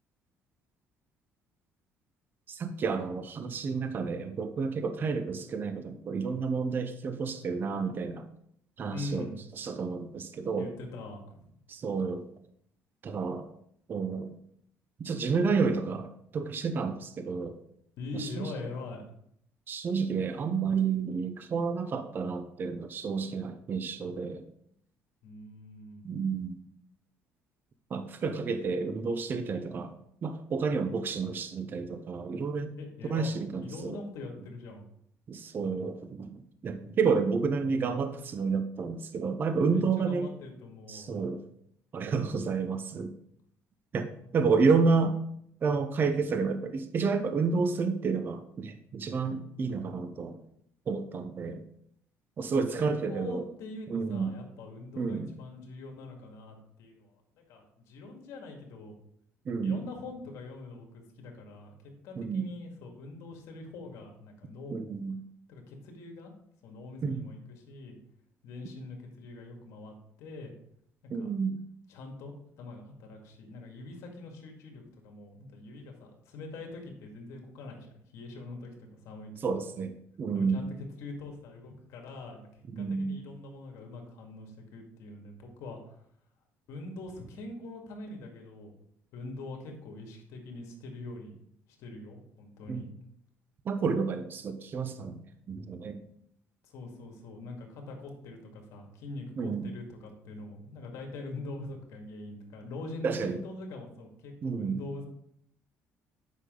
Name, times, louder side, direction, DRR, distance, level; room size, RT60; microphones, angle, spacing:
voice 1, 2.5-8.3 8.8-9.3 9.6-10.7 11.7-12.3 13.0-13.5 13.9-14.3 15.0-17.6 18.2-18.5 19.7-24.5 26.0-26.6 27.9-29.9 30.2-32.7 33.1-34.0 35.3-40.3 40.9-41.4 41.9-43.1 43.9-45.2 45.6-50.4 50.9-51.6 52.4-53.4 53.9-54.3 55.0-55.3 59.5-59.8 62.2-62.5 64.7-65.2 67.0-67.3 71.1-71.6 79.4-80.7 82.7-83.2 92.7-92.9 93.6-96.0 99.4-99.7 103.0-103.4 104.4-104.8, right 5 dB, 40° right, 9 dB, 0.8 m, -30 dB
voice 2, 8.9-9.4 10.6-11.5 18.0-19.0 25.2-26.3 32.8-33.3 33.6-34.8 39.6-41.1 52.5-59.0 59.6-65.0 65.5-66.3 66.6-68.0 68.4-70.5 71.0-71.3 71.9-79.4 80.3-86.0 86.7-88.7 89.1-91.4 91.8-92.9 96.6-105.1, left 2 dB, 80° left, 2 dB, 1.9 m, -43 dB
8.4 x 5.8 x 3.8 m, 0.70 s
cardioid pair, 110°, 5 cm